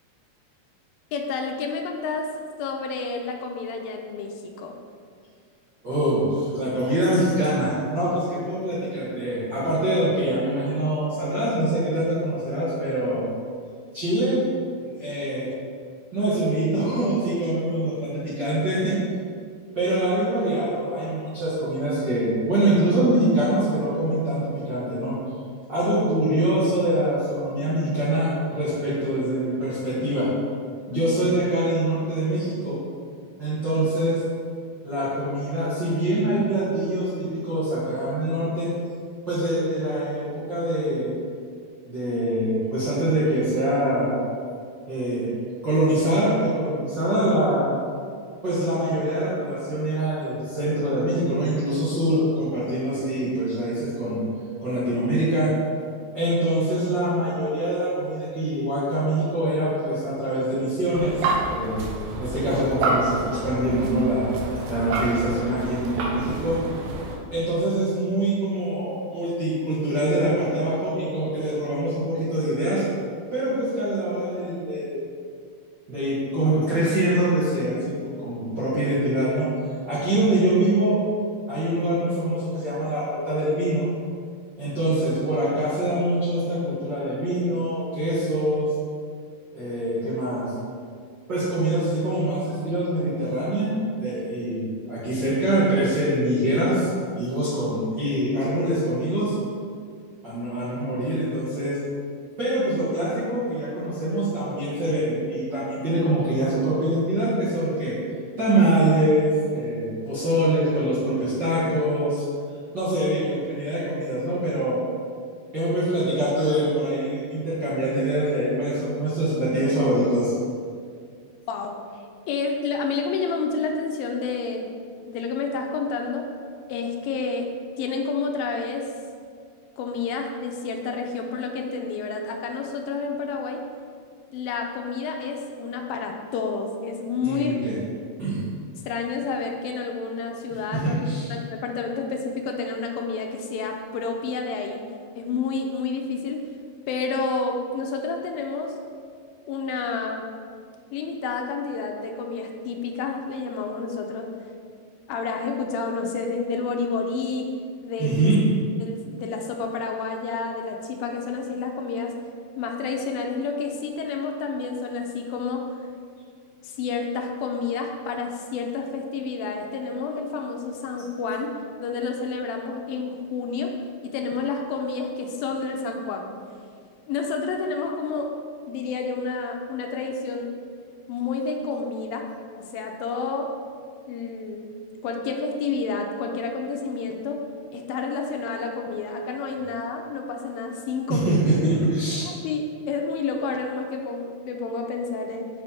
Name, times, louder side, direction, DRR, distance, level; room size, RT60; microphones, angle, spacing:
voice 1, 1.1-2.3 2.6-4.7 30.9-31.3 121.5-121.7 122.3-124.7 125.1-126.3 126.7-127.5 127.8-128.9 129.8-133.6 134.3-137.6 138.9-144.8 145.2-146.4 146.9-148.8 149.5-150.3 150.9-154.3 155.1-157.5 157.8-158.3 158.8-162.1 162.6-165.7 166.6-171.5 171.8-173.7 174.0-176.3 177.1-178.3 178.7-180.5 181.1-182.3 182.5-183.5 184.1-184.7 185.0-187.4 187.7-191.4 192.2-195.5, left 4 dB, 85° left, 3 dB, 2.1 m, -29 dB
voice 2, 5.8-13.2 13.9-14.4 14.8-15.5 16.1-18.9 19.7-24.4 24.7-25.1 25.7-30.3 30.9-32.8 33.4-34.2 34.8-38.7 39.3-41.1 41.8-44.1 44.9-45.3 45.6-47.7 48.4-54.2 54.6-55.5 56.1-61.9 62.2-64.3 64.7-66.6 67.3-72.8 73.3-75.0 75.9-79.5 79.8-81.0 81.5-83.8 84.6-88.7 89.5-90.5 91.3-96.9 97.1-99.3 100.2-101.8 102.4-107.9 108.4-112.2 112.7-114.8 115.5-120.3 137.2-137.7 138.2-138.4 140.7-141.3 158.0-158.4 191.1-192.3, right 1 dB, 50° right, -13 dB, 1.4 m, -24 dB
sound 1, 60.9-67.2, right 2 dB, 75° right, 2.2 m, -29 dB
6.8 x 4.5 x 4.2 m, 2.1 s
omnidirectional pair, 4.6 m